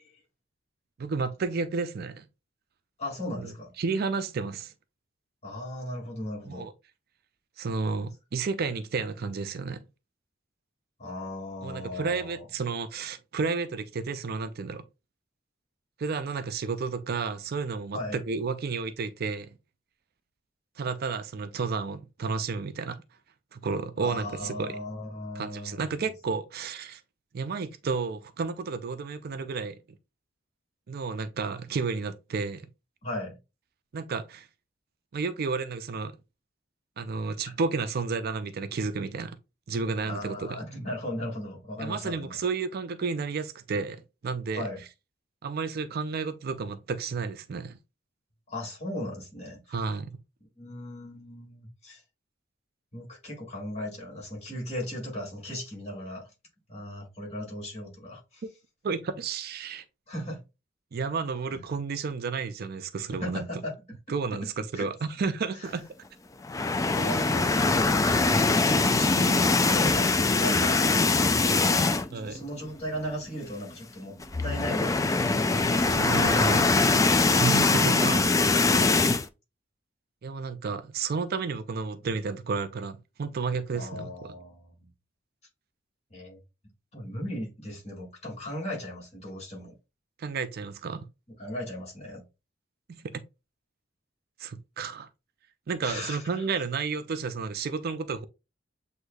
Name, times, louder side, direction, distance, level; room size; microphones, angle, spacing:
voice 1, 1.0-2.2 3.4-3.5 3.8-4.7 6.5-6.7 7.6-9.8 11.6-14.8 16.0-19.5 20.8-23.0 23.5-24.8 25.4-27.0 27.3-29.8 30.9-32.6 33.9-34.5 35.1-36.1 37.0-39.4 39.7-40.6 41.8-44.7 45.4-47.8 49.7-50.1 58.8-59.8 60.9-63.4 64.1-65.8 72.1-72.4 75.8-76.8 77.3-78.4 80.2-84.1 90.2-91.1 92.9-93.2 94.4-95.1 95.7-98.3, right 4 dB, 50° right, 0.4 m, -32 dB
voice 2, 3.0-3.7 5.4-6.7 11.0-12.5 17.9-18.2 24.0-26.1 33.0-33.4 37.4-37.5 40.0-42.4 44.5-44.8 48.5-49.8 50.6-52.0 52.9-56.3 56.7-58.4 60.1-60.4 61.5-61.6 63.1-63.8 64.7-64.9 66.9-71.9 72.2-76.1 78.7-79.0 83.7-84.9 86.1-86.4 86.9-89.7 91.4-92.3 95.8-96.5, left 1 dB, 35° left, 2.1 m, -37 dB
sound 1, 66.4-72.3 72.6-72.8 73.1-73.2 74.2-79.3, left 3 dB, 15° left, 0.3 m, -23 dB
7.9 x 2.7 x 2.3 m
head